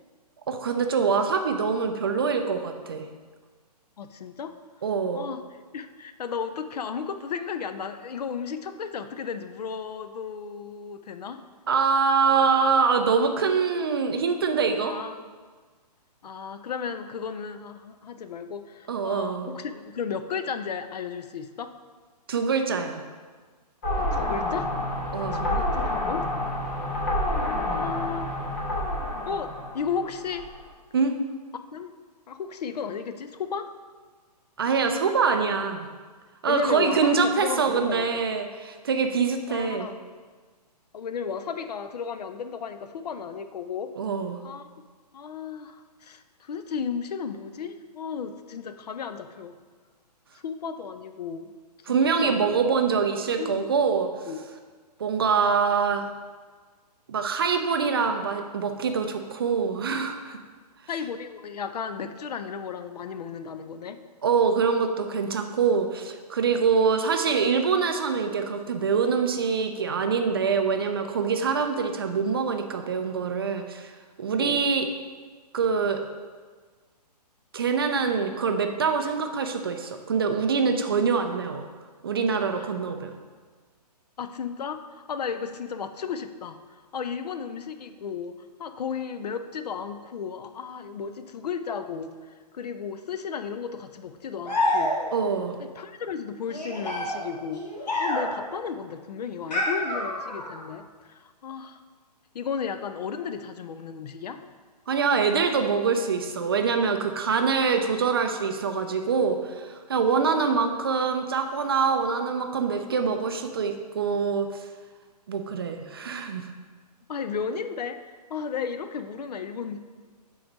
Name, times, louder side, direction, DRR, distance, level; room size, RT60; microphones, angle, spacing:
voice 1, 0.5-3.1 4.8-5.2 11.7-15.0 18.9-19.5 22.3-23.0 25.1-25.5 30.9-31.2 34.6-35.9 36.4-39.9 44.0-44.4 51.9-54.1 55.0-56.1 57.1-60.4 64.2-73.9 74.2-74.9 75.5-76.0 77.5-81.7 82.0-83.1 95.1-95.6 104.9-114.6 115.3-116.4, right 5 dB, 35° right, 6 dB, 0.4 m, -24 dB
voice 2, 4.0-4.5 5.1-5.4 5.7-11.4 14.8-15.3 16.2-21.7 24.1-24.7 25.3-26.3 27.3-28.3 29.3-30.4 31.5-31.9 32.3-33.7 36.5-38.2 39.5-40.0 40.9-43.9 44.4-44.7 45.1-49.6 50.4-51.5 51.9-52.6 53.1-53.7 54.3-54.5 60.9-64.0 74.4-74.6 84.2-86.6 86.9-88.3 88.6-94.9 95.6-101.8 102.3-104.4 117.1-119.8, left 6 dB, 70° left, 9 dB, 0.5 m, -34 dB
sound 1, 23.8-30.6, left 1 dB, 25° left, 1.0 m, -28 dB
sound 2, 94.4-95.3 96.5-98.5 99.5-100.6, left 1 dB, 90° left, 1.7 m, -28 dB
4.6 x 3.9 x 5.2 m, 1.5 s
hypercardioid pair, 165°, 21 cm